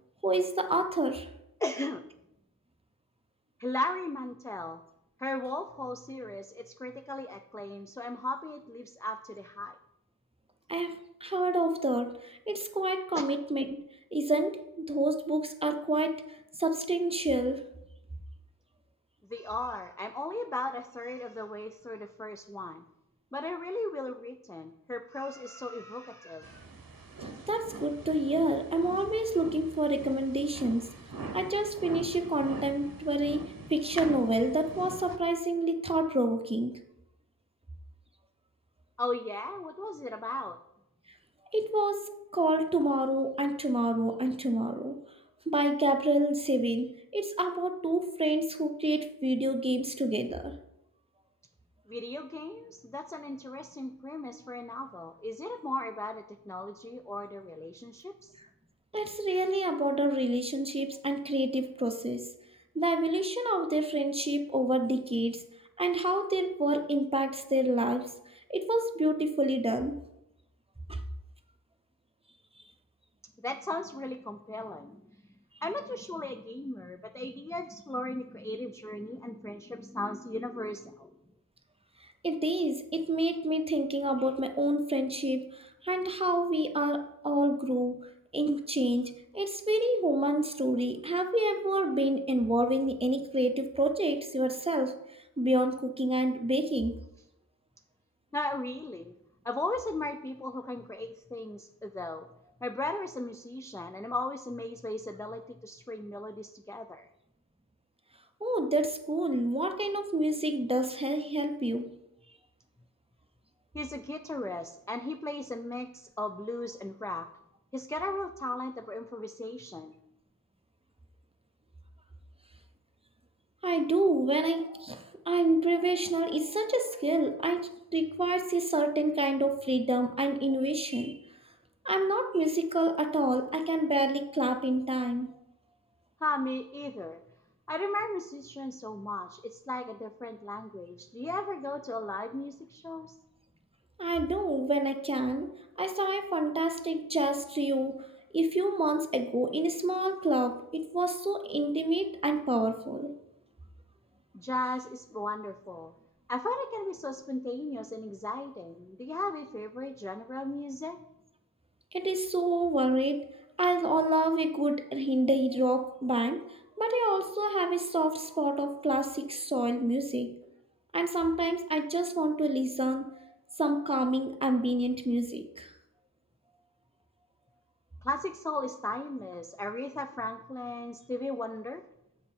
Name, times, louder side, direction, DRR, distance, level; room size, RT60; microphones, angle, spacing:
voice 1, 0.2-1.3 10.7-10.9 11.2-13.6 14.1-17.6 27.2-30.9 31.3-33.4 33.7-36.8 41.5-42.0 42.3-45.0 45.5-50.5 58.4-58.5 58.9-62.3 62.7-65.4 65.8-70.0 70.9-71.0 82.2-94.9 95.4-96.9 108.4-111.9 123.6-131.2 131.8-135.3 144.0-145.5 145.8-147.9 148.3-150.5 150.9-153.1 161.9-163.2 163.6-170.3 170.9-173.1 173.6-175.7, right 1 dB, 15° right, 6 dB, 0.8 m, -28 dB
voice 2, 1.6-2.0 3.6-4.8 5.2-9.8 13.1-13.2 19.2-22.8 23.3-26.7 39.0-40.6 51.9-58.3 73.4-75.0 75.6-81.2 98.3-99.1 99.4-102.3 102.6-107.1 113.7-117.3 117.7-119.9 136.2-137.2 137.7-143.1 154.3-155.9 156.3-161.0 178.0-181.8, left 2 dB, 10° left, 7 dB, 0.3 m, -36 dB
sound 1, 26.4-35.2, right 3 dB, 65° right, 0.8 m, -43 dB
7.9 x 5.3 x 4.3 m, 0.83 s
wide cardioid pair, 50°, 37 cm